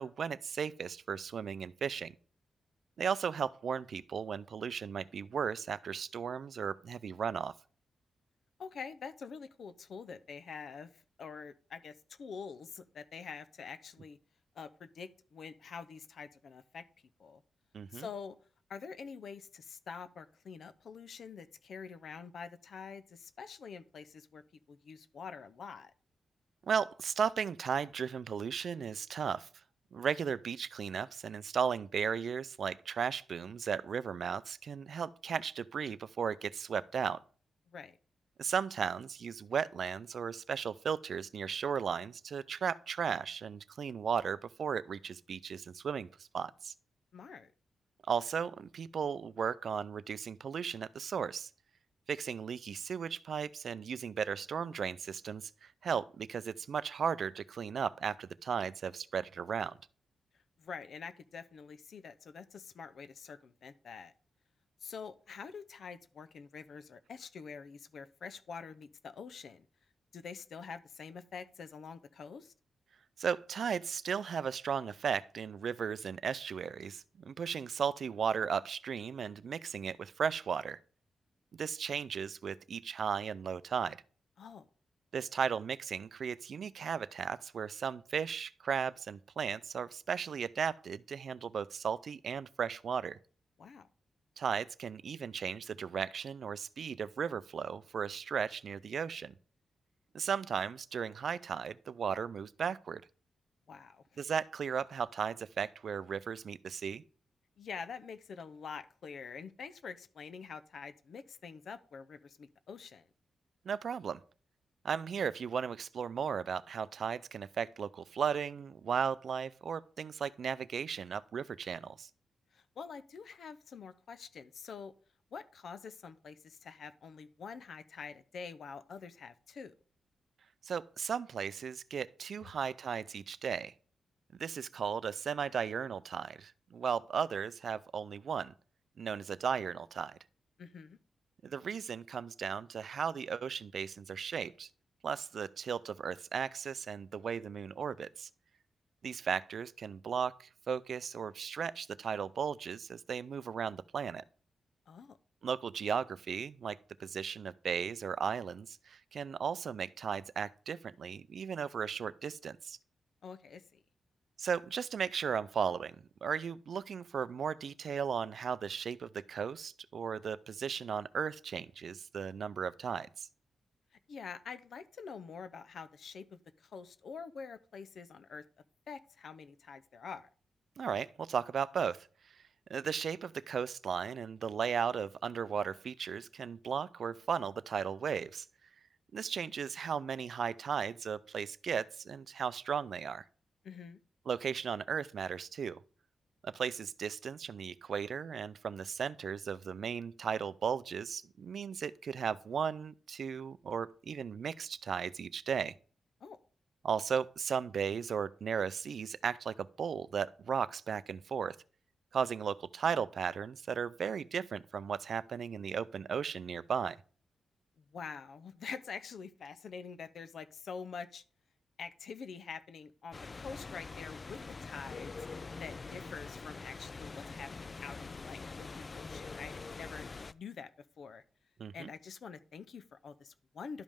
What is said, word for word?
when it's safest for swimming and fishing. They also help warn people when pollution might be worse after storms or heavy runoff. Okay, that's a really cool tool that they have, or I guess tools that they have to actually uh, predict when how these tides are going to affect people. Hmm. So, are there any ways to stop or clean up pollution that's carried around by the tides, especially in places where people use water a lot? Well, stopping tide driven pollution is tough. Regular beach cleanups and installing barriers like trash booms at river mouths can help catch debris before it gets swept out. Right. Some towns use wetlands or special filters near shorelines to trap trash and clean water before it reaches beaches and swimming spots. Smart. Also, people work on reducing pollution at the source. Fixing leaky sewage pipes and using better storm drain systems help because it's much harder to clean up after the tides have spread it around. Right, and I could definitely see that. So that's a smart way to circumvent that. So, how do tides work in rivers or estuaries where fresh water meets the ocean? Do they still have the same effects as along the coast? So, tides still have a strong effect in rivers and estuaries, pushing salty water upstream and mixing it with fresh water. This changes with each high and low tide. Oh, This tidal mixing creates unique habitats where some fish, crabs, and plants are specially adapted to handle both salty and fresh water. wow. Tides can even change the direction or speed of river flow for a stretch near the ocean. Sometimes, during high tide, the water moves backward. Wow. Does that clear up how tides affect where rivers meet the sea? Yeah, that makes it a lot clearer. And thanks for explaining how tides mix things up where rivers meet the ocean. No problem. I'm here if you want to explore more about how tides can affect local flooding, wildlife, or things like navigation up river channels. Well, I do have some more questions. So, what causes some places to have only one high tide a day while others have two? So, some places get two high tides each day. This is called a semidiurnal tide, while others have only one, known as a diurnal tide. Hmm. The reason comes down to how the ocean basins are shaped, plus the tilt of Earth's axis and the way the moon orbits. These factors can block, focus, or stretch the tidal bulges as they move around the planet. Oh. Local geography, like the position of bays or islands, can also make tides act differently even over a short distance. Oh, okay, I see. So, just to make sure I'm following, are you looking for more detail on how the shape of the coast or the position on Earth changes the number of tides? Yeah, I'd like to know more about how the shape of the coast or where a place is on Earth affects how many tides there are. Alright, we'll talk about both. Uh, The shape of the coastline and the layout of underwater features can block or funnel the tidal waves. This changes how many high tides a place gets and how strong they are. Hmm. Location on Earth matters too. A place's distance from the equator and from the centers of the main tidal bulges means it could have one, two, or even mixed tides each day. Oh, Also, some bays or narrow seas act like a bowl that rocks back and forth, causing local tidal patterns that are very different from what's happening in the open ocean nearby. wow. That's actually fascinating that there's like so much activity happening on the coast right there with the tides that differs from actually what's happening out in like the ocean. I never knew that before. And I Hmm. just want to thank you for all this wonderful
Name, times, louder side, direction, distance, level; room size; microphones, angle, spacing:
voice 1, 0.0-2.1 3.0-7.5 17.7-18.1 26.7-29.5 29.9-37.2 38.4-46.1 46.3-46.7 48.1-51.5 52.1-59.8 73.2-80.8 81.6-84.0 85.1-93.2 94.4-99.3 100.1-103.0 104.2-107.0 113.7-114.2 114.8-122.1 130.7-133.7 134.3-138.5 139.0-140.2 141.4-144.7 145.0-148.3 149.0-154.2 155.4-162.8 164.4-166.0 166.2-173.3 180.8-182.1 182.7-188.5 189.1-193.2 194.3-195.8 196.4-205.7 206.8-211.6 212.1-217.0 231.6-231.9, right 7 dB, 65° right, 0.4 m, -36 dB
voice 2, 8.6-14.2 14.6-16.8 17.2-17.4 17.9-18.4 18.7-24.4 24.7-25.9 37.7-38.0 47.1-47.5 60.6-64.1 64.8-69.7 70.1-72.5 84.4-84.7 93.6-93.9 103.7-104.0 107.6-113.1 122.5-124.9 125.3-129.7 140.6-141.0 154.9-155.2 163.2-163.8 174.1-178.4 178.9-180.3 193.6-194.0 206.2-206.4 217.8-221.2 221.8-225.1 225.6-230.7 231.0-231.2 231.7-233.8, left 6 dB, 65° left, 0.6 m, -46 dB
sound 1, 223.1-230.3, left 4 dB, 35° left, 0.3 m, -44 dB
11.5 x 5.2 x 3.6 m
cardioid pair, 105°, 0 cm